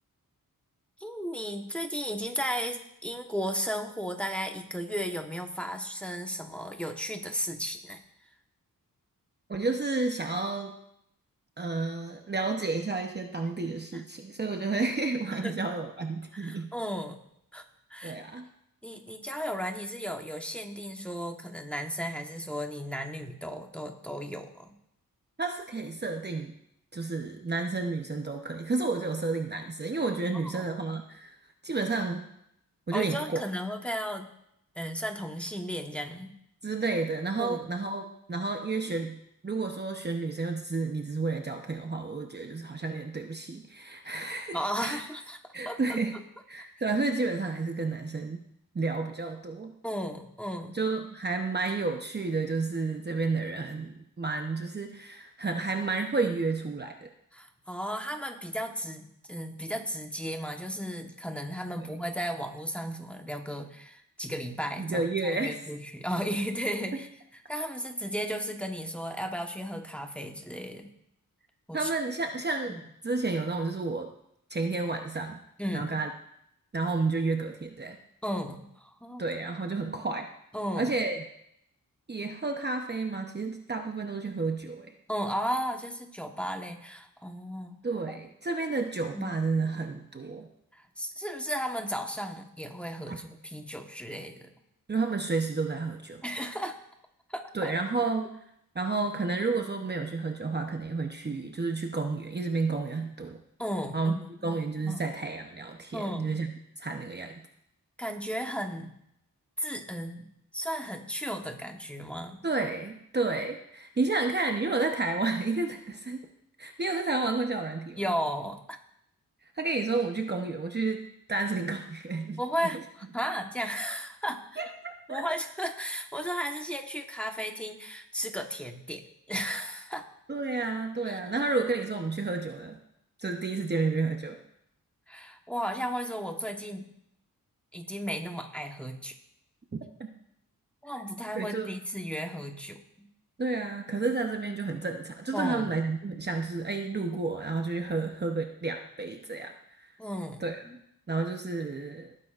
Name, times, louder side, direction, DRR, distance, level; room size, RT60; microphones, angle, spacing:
voice 1, 1.0-8.0 13.9-14.0 15.4-15.6 16.3-17.2 17.5-17.6 17.9-18.2 18.8-24.7 30.5-30.7 32.9-34.3 34.8-36.3 37.3-37.7 44.5-45.4 45.6-45.8 49.8-50.7 57.3-67.1 67.5-70.9 71.7-71.9 72.7-72.8 75.6-76.0 78.2-79.2 80.5-80.9 85.1-87.8 89.1-89.3 90.7-94.5 96.2-96.8 97.3-97.7 103.6-105.0 105.9-106.4 108.0-108.9 109.6-110.3 110.5-112.4 118.0-118.6 122.4-124.6 125.1-130.0 131.0-131.2 135.1-136.9 137.7-139.2 140.8-143.1 145.3-145.7 150.0-150.8, equal, 5° left, 3 dB, 1.2 m, -35 dB
voice 2, 9.5-10.7 11.6-16.7 18.0-18.5 25.4-26.6 26.9-31.3 31.6-32.2 32.9-33.4 36.6-45.0 45.5-46.2 46.5-48.4 48.7-49.7 50.7-57.1 64.8-65.6 71.7-72.8 73.0-74.1 74.5-75.4 75.7-76.1 76.7-78.0 79.2-80.3 80.8-81.2 82.1-84.9 87.8-90.5 93.1-93.2 94.9-96.2 97.5-98.3 98.7-103.4 103.9-104.2 104.4-106.5 106.8-107.4 112.4-116.3 116.6-118.0 119.6-121.0 121.3-122.4 124.6-125.2 130.3-132.8 133.2-134.4 140.0-140.1 141.3-141.7 143.4-149.9 150.4-150.6 151.1-152.1, right 3 dB, 30° right, 3 dB, 0.8 m, -31 dB
19.0 x 9.8 x 2.5 m, 0.75 s
wide cardioid pair, 100°, 36 cm